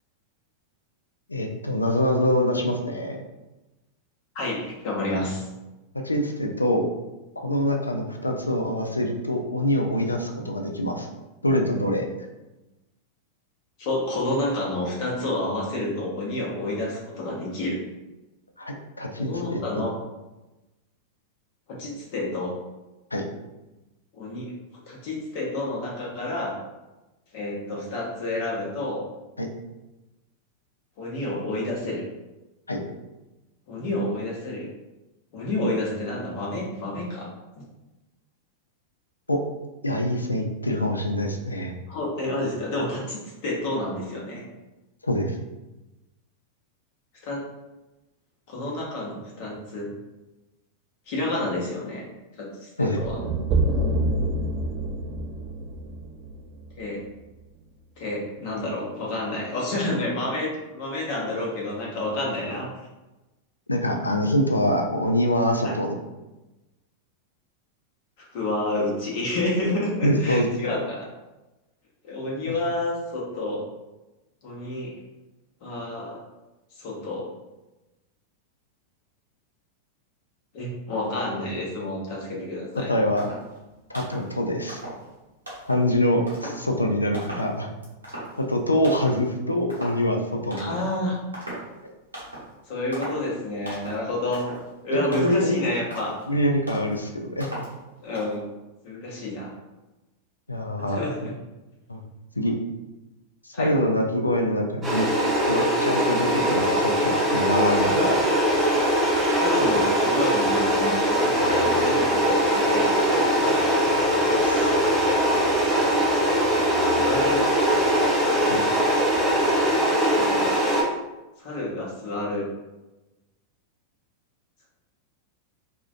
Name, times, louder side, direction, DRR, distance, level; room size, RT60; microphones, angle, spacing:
voice 1, 1.3-3.2 6.0-6.9 7.4-11.1 11.4-12.1 18.6-19.6 23.1-23.2 29.4-29.5 32.7-32.8 39.3-39.4 39.8-41.7 45.0-45.3 52.8-53.0 63.7-66.0 70.0-70.7 72.5-72.6 82.9-83.3 83.9-84.8 85.7-87.7 88.4-90.7 95.1-95.6 96.3-97.5 100.5-101.0 101.9-102.0 102.4-102.6 103.6-105.1 105.5-108.1 114.3-114.7 118.5-118.6, left 1 dB, 90° left, 2 dB, 0.3 m, -25 dB
voice 2, 4.3-5.4 13.8-17.8 19.2-19.9 21.7-22.5 24.1-24.5 24.9-26.6 27.3-29.0 31.0-32.0 33.7-34.7 35.3-37.3 37.6-37.7 41.9-44.4 47.2-47.4 48.5-49.9 51.1-52.0 52.4-53.2 56.8-57.0 58.0-62.7 65.6-65.7 68.3-71.1 72.0-73.6 74.4-74.9 75.6-76.2 76.7-77.3 80.5-82.9 90.5-91.2 92.7-94.5 94.8-96.1 98.0-98.5 98.8-99.5 100.9-101.3 103.5-103.7 109.3-113.0 116.8-117.5 120.1-120.8 121.4-122.4, left 1 dB, 50° left, -4 dB, 0.7 m, -29 dB
sound 1, 53.1-57.2, right 1 dB, 35° right, 0.3 m, -27 dB
sound 2, 82.7-82.8 83.2-83.6 83.9-84.3 84.7-85.1 85.5-85.9 86.3-86.7 87.1-87.6 87.8-88.6 88.8-89.3 89.7-90.1 90.5-91.0 91.3-91.7 92.1-92.5 92.9-93.3 93.7-94.0 94.3-94.7 95.1-95.5 95.9-96.3 96.7-97.0 97.4-97.8 98.2-98.4, right 1 dB, 90° right, 0.8 m, -38 dB
sound 3, 104.8-120.8, equal, 20° right, 0.8 m, -21 dB
2.4 x 2.1 x 2.4 m, 1.0 s
figure-of-eight pair, 95°, 0 cm